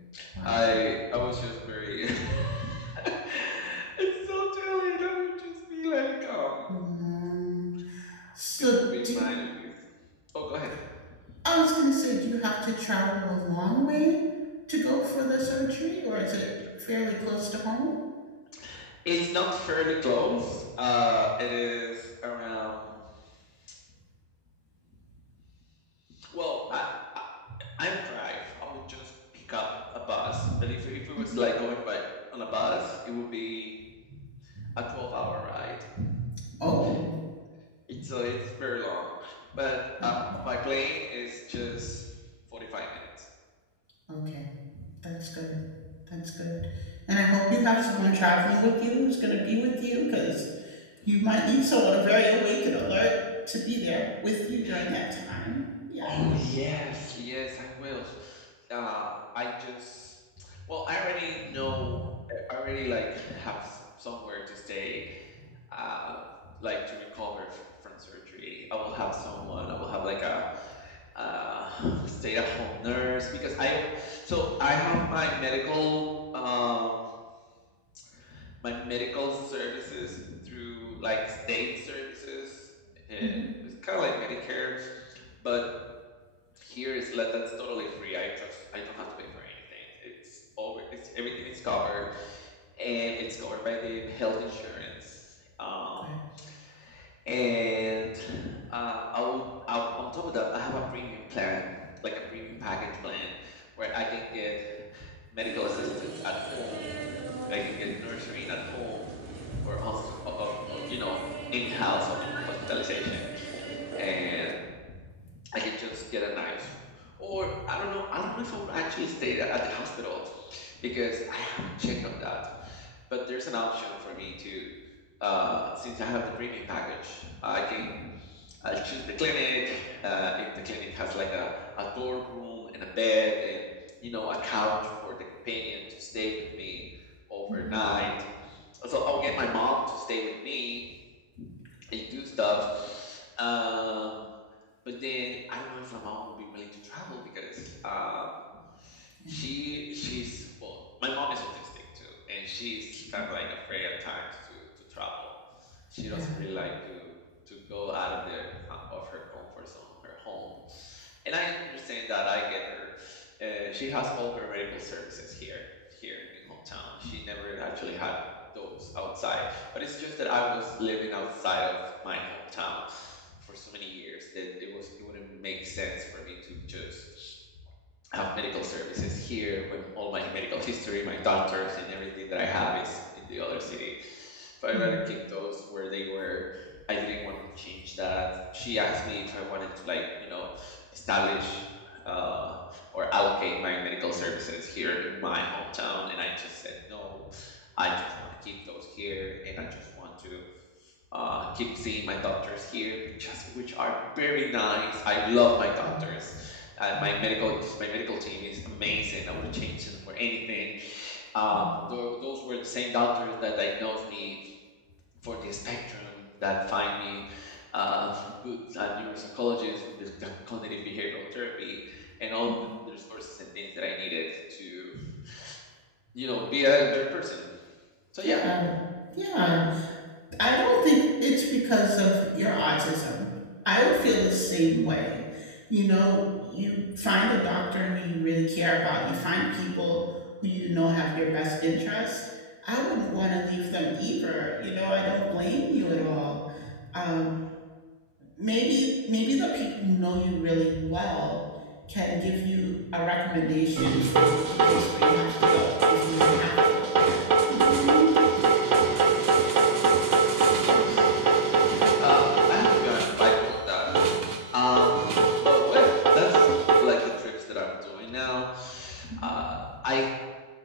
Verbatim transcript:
I I was just very it's so chilly. I would just be like um So with do, my enemies. Oh, go ahead. I was going to say, do you have to travel a long way to go for the surgery, or is it fairly close to home? It's not fairly close. Uh, it is around. Well, I, I I don't drive. I would just pick up a bus. But if if it was like going by on a bus, it would be a twelve hour ride. Oh, It's so it's very long. But uh, by plane is just forty-five minutes. okay. That's good. That's good. And I hope you have someone traveling with you who's going to be with you, because you might need someone very awake and alert to be there with you during that time. Yeah. Oh yes, yes, I will. Uh, I just well, I already know. I already like have s- somewhere to stay. Uh, like to recover f- from surgery, I will have someone. I will have like a uh, stay-at-home nurse because I. So I have my medical um, my medical services through like state services. And Hmm. it's kind of like Medicare, but here is like that's totally free. I just I don't have to pay for anything. It's over. It's everything is covered, and it's covered by the health insurance. Um, Okay. and uh, I would I, on top of that, I have a premium plan, like a premium package plan, where I can get medical assistance at home. I can get nursing at home, or hos- uh, uh, you know in-house hospitalization, and I can just get a nice, or I don't know, I don't know if I would actually stay at at the hospital because I haven't checked on that. But there's an option for me to, uh, since I have the premium package, I can I'll choose the clinic. Uh, if the clinic has like a, a dorm room and a bed and you know a couch for the companion to stay with me overnight. So I'll get my mom to stay with me and do stuff. Um, but then I don't know if my mom will be willing to travel because um, she she's well, my mom is autistic too, and she's kind of like afraid at times to, to travel. She Yeah. doesn't really like to to go out of their of her comfort zone, her home, and I understand that. I get her. Uh, she has all her medical services here here in hometown. She never actually had those outside, but it's just that I was living outside of my hometown for so many years that it was it wouldn't make sense for me to just have medical services here when all my medical history, my doctors, and everything that I have is in the other city. So I rather keep those where they were. I didn't want to change that. She asked me if I wanted to, like, you know, establish uh, or allocate my medical services here in my hometown, and I just said no. I just want to keep those here, and I just want to uh, keep seeing my doctors here, which, has, which are very nice. I love my doctors. Uh, my medical my medical team is amazing. I would change them for anything. Um, tho- those were the same doctors that diagnosed me for the spectrum, that find me uh, good uh, neuropsychologist with the cognitive behavioral therapy and all the resources and things that I needed to, you know, be a better person. So yeah. Yeah, yeah. I don't think it's because of your autism. I would feel the same way. You know, you find a doctor who you really care about, you find people who you know have your best interest. I wouldn't want to leave them either. You know, I don't blame you at all. Um, maybe maybe the people who know you really well can give you a recommendation for the place where you have to go if you don't have to. Uh, I haven't gone quite with that. Um, but well, that's like the trips that I'm doing now. Uh, I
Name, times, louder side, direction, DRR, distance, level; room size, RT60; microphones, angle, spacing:
voice 1, 0.1-6.7 7.9-8.3 8.7-9.7 10.3-10.7 18.5-23.0 23.7-23.8 26.1-27.2 27.8-32.0 32.3-33.7 34.4-35.7 36.8-37.0 37.9-42.0 42.5-43.3 54.6-54.9 56.0-60.1 60.4-65.3 65.7-66.2 66.6-76.0 76.3-77.0 78.1-82.7 83.1-83.4 83.8-85.6 86.6-90.8 91.1-92.5 92.8-96.1 96.3-101.7 102.0-106.9 107.5-109.1 109.6-111.3 111.5-114.5 115.5-124.7 125.2-133.6 134.0-135.2 135.4-136.9 137.3-138.1 138.4-140.8 141.4-141.5 141.9-144.2 144.9-148.3 148.8-151.7 151.9-155.3 155.9-157.1 157.5-168.1 168.5-171.7 172.0-177.4 178.1-188.3 188.5-200.4 200.8-214.6 215.2-225.6 226.1-227.5 228.1-228.5 259.1-259.2 259.4-259.7 260.5-265.0 265.4-266.5 266.8-270.2, left 3 dB, 60° left, -2 dB, 1.0 m, -32 dB
voice 2, 2.3-2.8 6.7-9.3 11.4-14.2 14.7-16.5 16.8-17.9 30.4-30.6 31.2-31.4 34.1-34.2 34.5-34.8 36.0-36.2 36.5-37.1 37.9-38.1 40.0-40.1 44.1-44.4 44.7-45.6 46.1-53.2 53.5-55.6 55.9-56.2 61.5-62.0 83.2-83.4 96.0-96.2 107.8-107.9 109.5-109.7 137.5-137.8 149.2-149.4 156.1-156.4 184.7-185.0 205.8-206.0 206.9-207.1 211.5-211.7 222.5-222.6 224.9-225.1 228.2-228.7 229.2-229.9 230.4-233.3 233.6-240.0 240.4-242.2 242.6-247.3 248.4-251.4 251.8-258.1 260.7-261.0 261.7-262.0 269.1-269.3, equal, 20° right, -5 dB, 1.1 m, -27 dB
sound 1, 105.4-114.5, right 3 dB, 45° right, 0.9 m, -39 dB
sound 2, 253.8-263.4 263.7-264.4 264.8-267.1, right 4 dB, 70° right, 1.0 m, -22 dB
11.5 x 5.7 x 2.2 m, 1.4 s
omnidirectional pair, 1.5 m